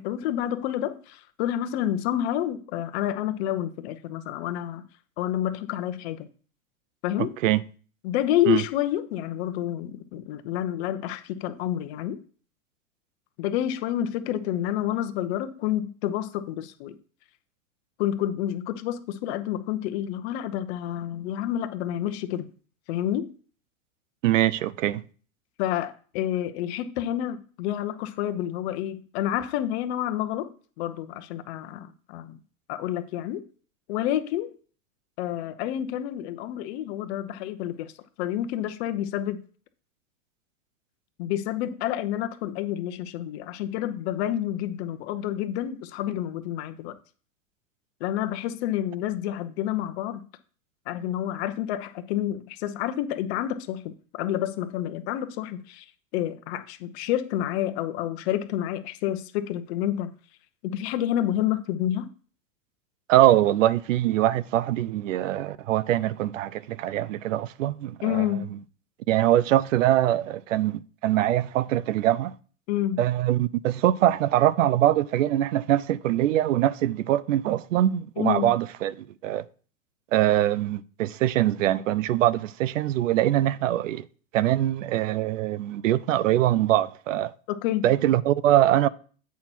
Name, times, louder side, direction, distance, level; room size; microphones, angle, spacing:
voice 1, 0.0-4.8 5.2-6.3 7.0-7.3 8.0-12.2 13.4-17.0 18.0-22.5 22.9-23.3 25.6-30.5 30.8-32.4 32.7-33.4 33.9-34.6 35.2-37.9 38.2-39.4 41.2-47.0 48.0-50.2 50.9-55.9 56.1-60.1 60.6-62.1 68.0-68.5 72.7-73.0 78.2-78.5 87.5-87.9, left 12 dB, 50° left, 1.0 m, -29 dB
voice 2, 24.2-25.0 63.1-68.6 69.1-72.3 73.0-79.4 80.1-84.0 84.3-87.3 87.8-88.9, right 13 dB, 70° right, 0.6 m, -23 dB
8.4 x 5.7 x 4.5 m
hypercardioid pair, 105°, 40 cm